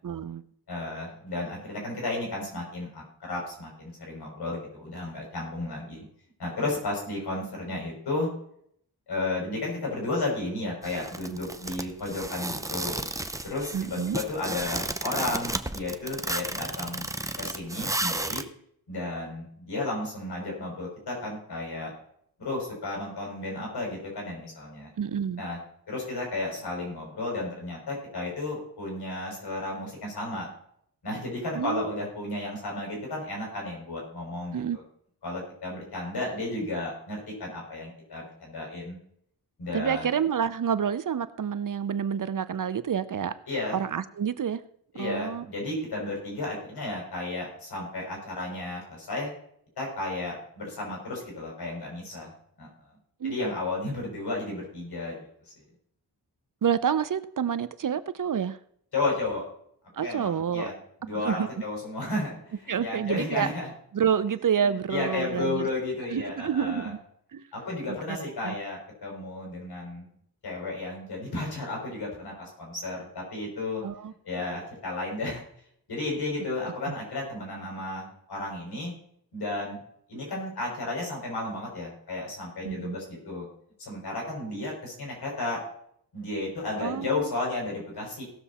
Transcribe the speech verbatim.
Oh. Eee, dan akhirnya kan kita ini kan semakin akrab, semakin sering ngobrol gitu, udah nggak canggung lagi. Nah, terus pas di konsernya itu, eee, jadi kan kita berdua lagi ini ya, kayak duduk di pojokan gitu. Terus tiba-tiba Mhm. tuh ada orang, dia tuh kayak datang ke sini sendiri, dan dia langsung ngajak ngobrol kita kan kayak, "Bro, suka nonton band apa?" Gitu kan ya misalnya. Mhm. Nah, terus kita kayak saling ngobrol dan ternyata kita itu punya selera musik yang sama. Nah, jadi kan kalau Oh. udah punya yang sama gitu kan enak kan ya buat ngomong Mhm. gitu. Kalau kita bercanda, dia juga ngerti kan apa yang kita bercandain. Tapi Dan akhirnya malah ngobrolnya sama temen yang bener-bener nggak kenal gitu ya, kayak iya, orang asing gitu ya? iya. Oh. Jadi kita bertiga akhirnya ya kayak sampai acaranya selesai, kita kayak bersama terus gitu loh, kayak nggak misah. Heeh. Jadi yang Mmm. awalnya berdua jadi bertiga gitu sih. Boleh tahu nggak sih teman itu cewek apa cowok ya? Cowok cowok. Aku Oh emang iya, cowok. dua orang tuh cowok semua. Oke oke, Yang jadi cewek nggak kayak ada. bro gitu ya, bro Iya kayak brothers. bro-bro gitu, iya, heeh. Aku juga Oke pernah sih oke. kayak ketemu dengan cewek yang jadi pacar aku juga pernah pas konser, tapi itu Oh, ya cerita lain deh. Jadi intinya gitu, oke aku kan oke. akhirnya temenan sama orang ini, dan ini kan acaranya sampai malam banget ya, kayak sampai jam dua Mhm. belas gitu. Sementara kan dia ke sini naik kereta, dia itu agak jauh Oh. soalnya dari Bekasi.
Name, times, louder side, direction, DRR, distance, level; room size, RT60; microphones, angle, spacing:
voice 1, 0.0-0.4 13.7-14.2 25.0-25.4 31.5-31.8 34.5-34.8 39.7-43.3 43.7-44.6 45.0-45.5 53.2-53.4 56.6-58.6 59.9-60.7 61.1-61.5 62.7-63.5 63.9-65.7 66.1-67.0 67.3-67.4 68.1-68.6 73.8-74.1 76.9-77.0 82.6-83.0 86.8-87.3, right 8 dB, 50° right, 14 dB, 0.7 m, -28 dB
voice 2, 0.7-6.0 6.4-8.3 9.1-13.0 13.4-17.1 17.4-18.4 18.9-21.9 22.4-24.9 25.4-25.6 25.9-30.5 31.0-34.6 35.2-39.0 39.6-40.1 43.5-43.8 44.9-49.3 49.8-52.3 52.6-52.7 53.2-55.3 58.9-59.4 60.0-60.7 61.0-63.7 64.6-66.9 67.5-70.1 70.4-73.8 74.2-75.4 75.9-78.9 79.3-79.8 80.1-83.5 83.8-85.6 86.1-88.2, left 2 dB, 75° left, -1 dB, 6.1 m, -33 dB
sound 1, 10.8-18.4, right 2 dB, 10° right, 0.7 m, -33 dB
17.5 x 6.9 x 4.2 m, 0.67 s
wide cardioid pair, 85°, 39 cm